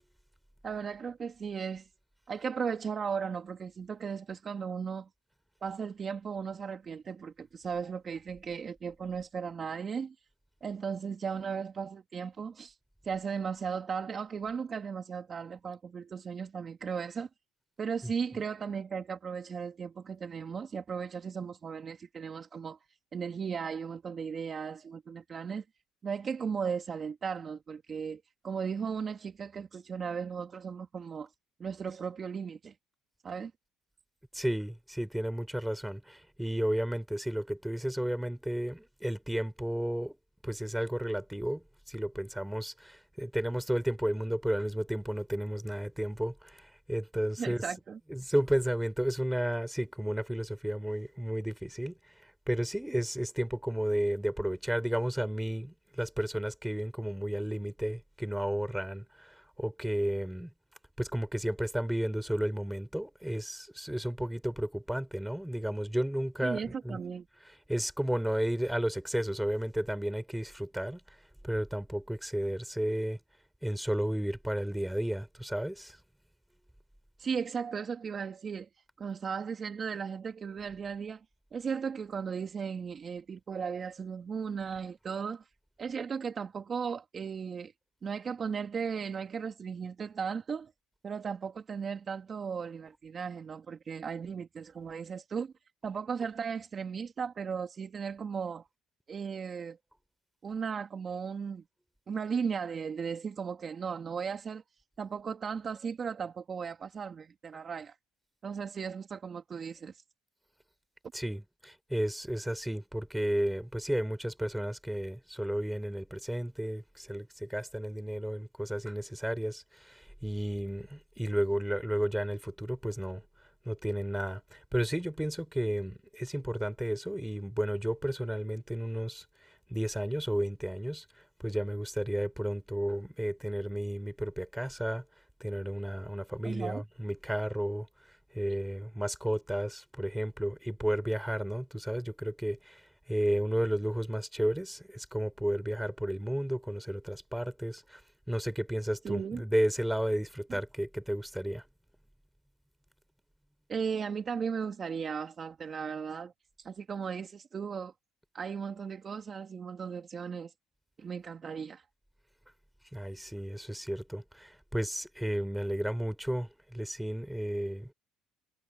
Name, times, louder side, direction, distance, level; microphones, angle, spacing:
voice 1, 0.6-1.9 2.3-5.1 5.6-10.1 10.6-12.8 13.0-17.3 17.8-22.8 23.1-25.6 26.0-31.3 31.6-32.7 33.2-33.5 47.4-48.0 66.4-67.2 77.2-78.7 79.0-81.2 81.5-85.4 85.8-87.7 88.0-90.7 91.0-95.5 95.8-98.6 99.1-99.8 100.4-101.6 102.1-104.6 105.0-108.0 108.4-109.9 136.4-136.8 149.0-149.4 150.5-150.6 153.7-156.3 156.6-157.9 158.3-160.5 161.0-161.8, right 6 dB, 40° right, 3.5 m, -36 dB
voice 2, 34.3-40.2 40.4-47.6 48.1-51.9 52.2-60.5 61.0-67.0 67.7-71.0 71.4-73.2 73.6-76.0 111.1-123.2 123.6-131.0 131.4-135.0 135.4-137.9 138.3-142.8 143.1-148.0 148.3-151.6 162.9-167.9, right 1 dB, 5° right, 6.7 m, -33 dB
supercardioid pair, 95°, 0 cm